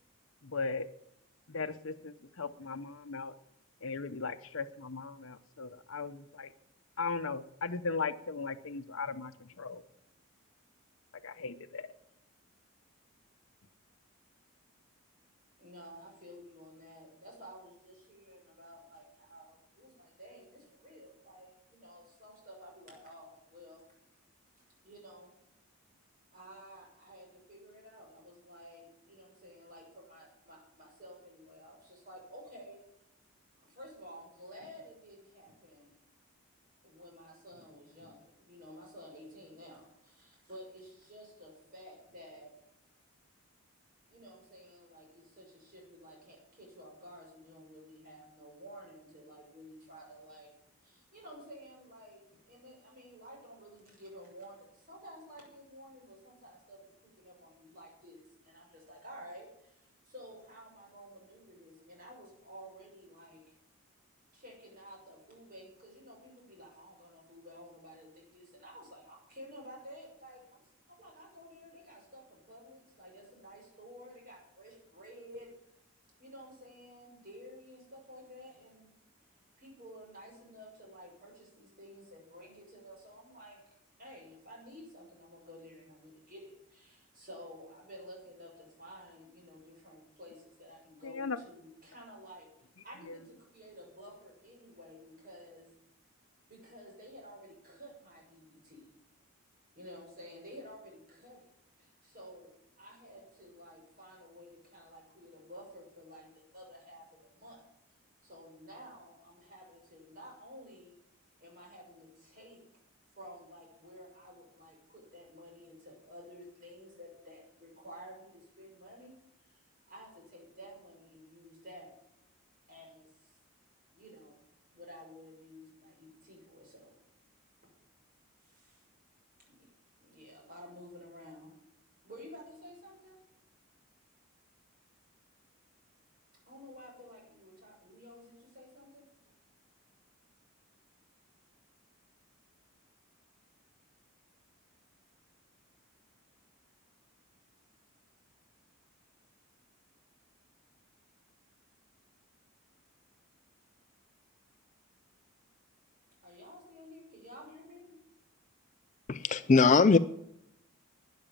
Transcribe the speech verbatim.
but that assistance was helping my mom out, and it really like stressed my mom out. So I was just like, I don't know, I just didn't like feeling like things were out of my control. Like I hated that. No, I feel you on that. That's why I was just hearing about like how it was like, dang, this real. Like, you know, some stuff I'd be like, oh, well, you know, I I had to figure it out. I was like, you know what I'm saying, like for my, my myself anyway. I was just like, okay, first of all, I'm glad it didn't happen when my son was young. You know, my son eighteen now. But it's just the fact that, you know what I'm saying, like it's such a shift that like can't catch you off guard, so you don't really have no warning to like really try to like, you know what I'm saying, like, and then, I mean, life don't really be giving warnings. Sometimes life gives warnings, but sometimes stuff is creeping up on you like this, and I'm just like, all right, so how am I gonna maneuver this? And I was already like checking out the food bank, because you know people be like, I don't go no food bank, I don't nobody to think this, and I was like, I don't care nothing about that. Like I'm, I'm like, I go there, they got stuff from Publix, like that's a nice store, they got fresh bread, you know what I'm saying, dairy and stuff like that, and people are nice enough to like purchase these things and bring it to them. So I'm like, hey, if I need something, I'm gonna go there and I'm gonna get it. So I've been lucky enough to find, you know, different places that I can go yeah, to, kind of like, I needed to create a buffer anyway because because they had already cut my D B T. You know what I'm saying? They had already cut it. So I had to like find a way to kind of like create a buffer for like the other half of the month. So now I'm having to, not only am I having to take from like where I would like put that money into other things that, that require me to spend money, I have to take that money and use that as, you know, what I would have used my D B T for. So yeah, a lot of moving around. Were you about to say something? I don't know why I feel like you were talking. Leo, did you say something? Are y'all still here? Can y'all hear me? No, I'm here.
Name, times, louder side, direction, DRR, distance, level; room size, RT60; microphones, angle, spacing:
voice 1, 0.4-0.9 1.5-3.3 3.8-6.5 7.0-9.8 11.2-11.9 91.0-91.4 93.1-93.2, left 4 dB, 65° left, 11 dB, 0.8 m, -37 dB
voice 2, 15.6-23.8 24.8-25.3 26.3-32.8 33.6-35.9 36.8-42.5 44.1-50.6 50.8-63.5 64.3-70.6 70.9-75.5 76.2-78.9 79.6-92.5 92.8-95.7 96.5-98.9 99.7-101.4 101.8-102.5 102.8-107.7 108.2-110.9 111.4-112.6 113.2-119.6 119.9-121.9 122.7-123.4 123.9-124.4 124.7-126.9 127.6-127.7 128.4-128.8 129.4-129.7 130.0-131.5 132.0-133.2 136.5-139.1 156.2-158.0, equal, 40° right, -1 dB, 6.3 m, -52 dB
voice 3, 159.1-160.0, left 4 dB, 35° left, 12 dB, 0.4 m, -21 dB
12.0 x 10.0 x 7.3 m, 0.79 s
head